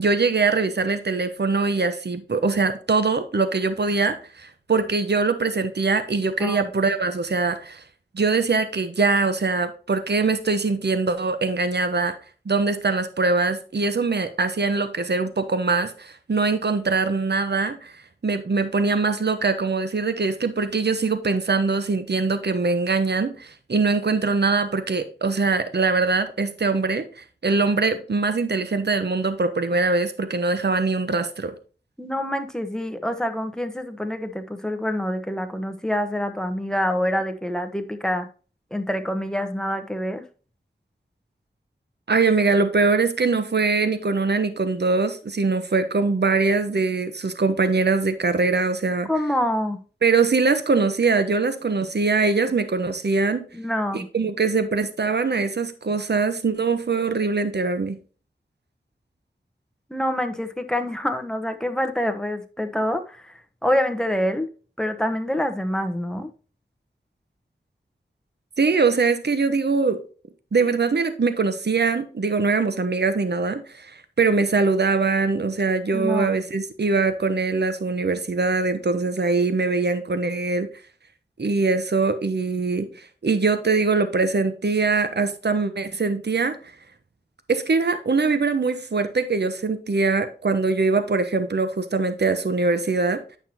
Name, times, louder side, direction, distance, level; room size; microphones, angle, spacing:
voice 1, 0.0-7.8 8.1-12.1 12.4-17.9 18.2-31.5 42.1-49.1 50.0-53.4 53.9-58.0 68.6-70.0 70.5-80.7 81.4-86.6 87.5-93.2, right 4 dB, 65° right, 1.0 m, -22 dB
voice 2, 32.0-38.3 38.7-40.2 49.1-49.8 53.5-54.1 59.9-63.3 63.6-64.5 64.8-66.3 75.9-76.3, left 1 dB, 5° left, 1.1 m, -26 dB
9.2 x 5.9 x 2.8 m
wide cardioid pair, 50°, 19 cm